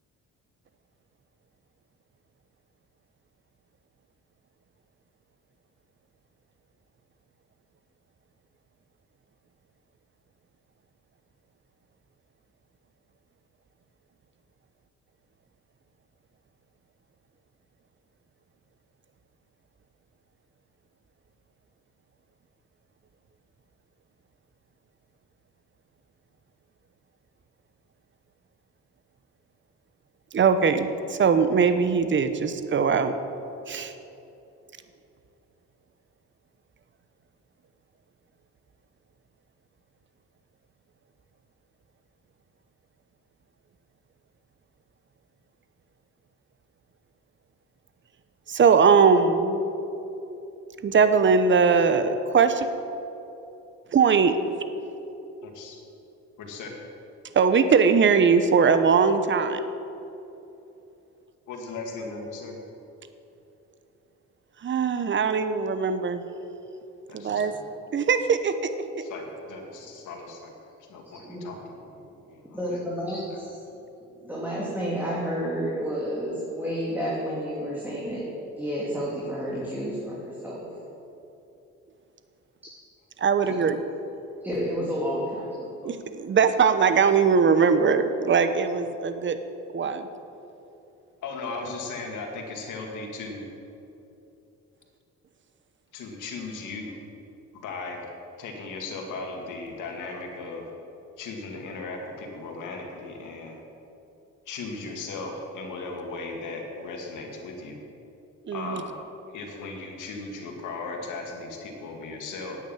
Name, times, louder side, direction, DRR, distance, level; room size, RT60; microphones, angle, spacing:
voice 1, 30.3-33.1 33.7-33.9 48.5-49.6 50.8-52.7 53.9-54.4 57.3-59.6 64.6-66.2 67.1-67.5 67.9-69.0 83.2-83.8 85.8-89.4 89.7-90.1 108.5-108.8, right 5 dB, 40° right, 10 dB, 0.9 m, -21 dB
voice 2, 55.4-55.8 56.4-56.7 61.5-62.6 67.1-67.6 69.0-70.5 70.9-71.6 71.9-72.8 91.2-93.5 95.9-97.0 97.5-98.0 98.4-100.6 101.2-103.6 104.5-107.8 108.5-108.9 109.3-112.6, left 3 dB, 85° left, 1 dB, 2.3 m, -37 dB
voice 3, 72.5-73.6 74.2-78.3 78.5-80.7 84.4-86.0, equal, 5° right, -6 dB, 2.8 m, -30 dB
9.7 x 8.7 x 8.8 m, 2.9 s
cardioid pair, 90°, 30 cm